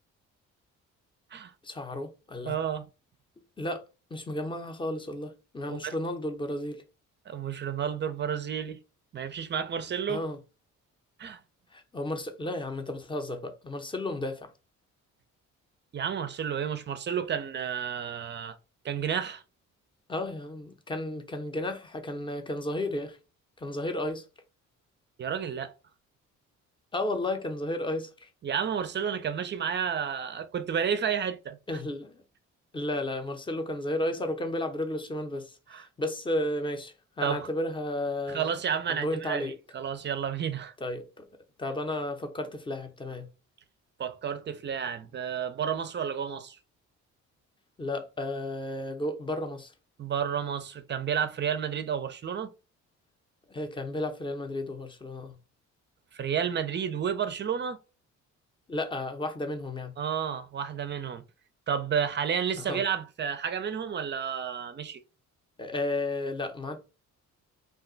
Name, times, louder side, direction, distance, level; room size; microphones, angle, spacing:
voice 1, 1.6-2.6 3.6-3.8 4.1-6.8 10.1-10.4 11.7-14.5 20.1-23.2 23.6-24.2 26.9-28.3 31.7-32.2 32.7-38.5 38.9-39.5 40.8-41.2 41.6-43.3 47.8-49.7 53.5-55.4 58.7-59.9 62.6-62.8 65.6-66.8, left 1 dB, 15° left, 0.6 m, -33 dB
voice 2, 2.4-2.9 5.7-5.9 7.3-8.8 9.1-10.2 11.2-11.4 15.9-18.6 18.8-19.4 25.2-25.7 28.4-31.8 35.7-35.9 37.2-37.5 38.3-40.7 44.0-46.6 50.0-52.5 56.1-57.8 60.0-61.2 61.7-65.0, right 7 dB, 35° right, 0.4 m, -31 dB
2.4 x 2.2 x 3.8 m
cardioid pair, 90°, 30 cm